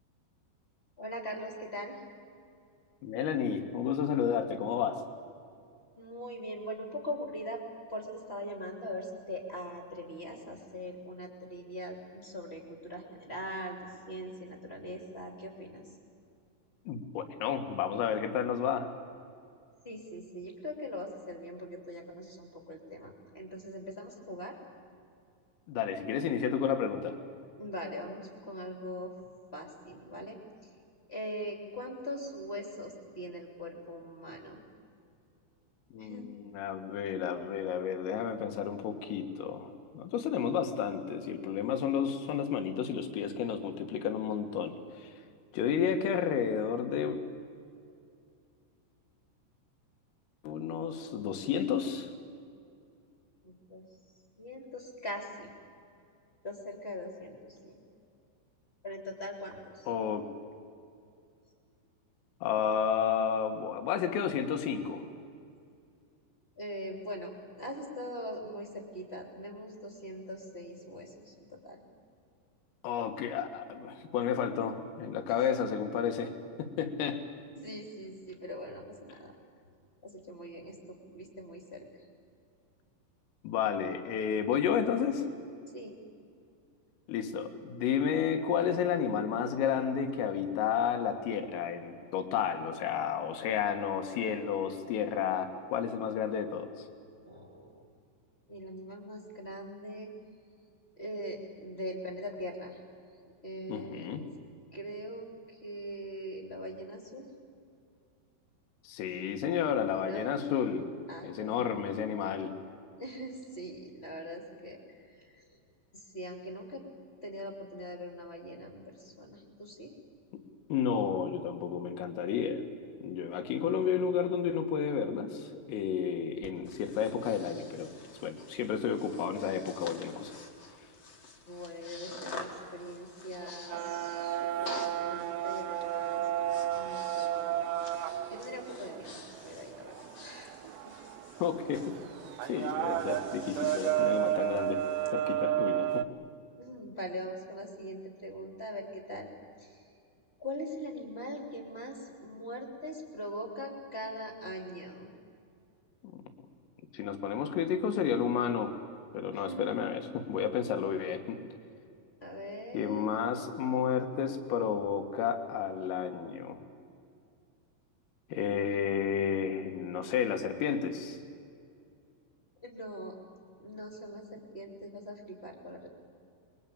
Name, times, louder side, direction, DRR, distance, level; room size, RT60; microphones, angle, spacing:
voice 1, 1.0-2.0 5.9-7.6 7.9-15.8 19.8-24.6 27.6-29.1 29.5-30.4 31.1-34.6 35.9-36.3 53.4-53.9 54.4-55.5 56.4-57.8 58.8-59.9 66.6-71.8 75.3-75.5 77.5-79.4 80.0-81.9 85.7-85.9 97.3-97.8 98.5-100.1 101.0-102.8 103.4-104.3 104.7-107.3 109.9-110.3 111.1-111.7 113.0-115.4 115.9-116.8 117.2-119.9 131.4-140.6 146.6-149.3 149.6-149.8 150.4-155.1 159.3-160.0 162.2-163.2 172.6-173.1 173.6-175.9, equal, 15° left, 2 dB, 2.2 m, -42 dB
voice 2, 3.0-5.0 16.9-18.9 25.7-27.2 35.9-39.7 39.9-45.1 45.5-47.2 50.4-52.1 59.9-60.3 62.4-65.0 72.8-76.3 76.6-77.2 83.4-85.3 87.1-96.9 103.7-104.3 108.9-110.8 111.2-112.5 120.3-120.4 120.7-122.7 123.0-127.9 128.2-130.3 141.4-142.0 142.4-144.8 145.1-146.1 156.0-156.2 156.9-158.7 159.1-161.4 162.7-166.6 168.3-171.2, left 8 dB, 80° left, 7 dB, 4.3 m, -31 dB
Breathing, 126.4-145.1, left 3 dB, 45° left, 2.3 m, -49 dB
sound 1, 133.7-146.0, right 13 dB, 85° right, 2.4 m, -33 dB
28.5 x 22.0 x 8.7 m, 2.4 s
omnidirectional pair, 5.8 m